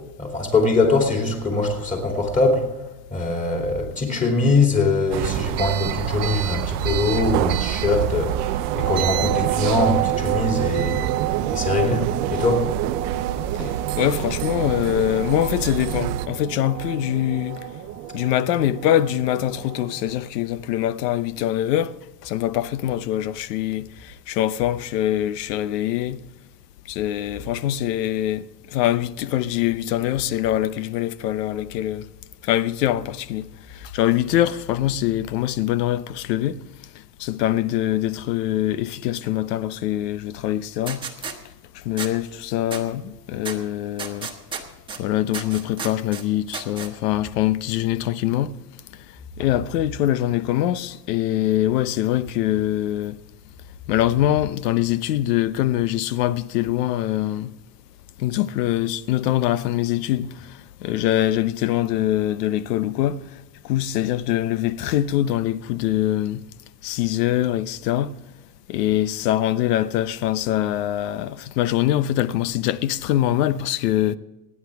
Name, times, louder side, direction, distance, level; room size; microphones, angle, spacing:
voice 1, 0.2-2.7 3.1-11.1 11.5-12.7 13.6-13.7, left 3 dB, 15° left, 2.8 m, -22 dB
sound 1, 5.1-16.3, right 13 dB, 70° right, 0.9 m, -27 dB
sound 2, 8.3-20.1, right 12 dB, 30° right, 0.6 m, -29 dB
voice 2, 14.0-17.6 18.1-21.9 22.2-26.2 26.9-32.1 32.4-33.5 33.7-36.6 37.2-41.0 41.8-44.3 45.0-48.5 49.4-53.2 53.9-57.5 58.2-60.3 60.8-63.2 63.6-66.4 66.8-68.1 68.7-74.2, left 13 dB, 75° left, 0.9 m, -23 dB
sound 3, 40.9-41.3 42.0-42.1 42.7-42.8 43.4-43.6 44.0-45.0 45.3-46.2 46.5-46.9, right 5 dB, 10° right, 1.2 m, -32 dB
27.0 x 9.8 x 3.5 m
supercardioid pair, 165°, 48 cm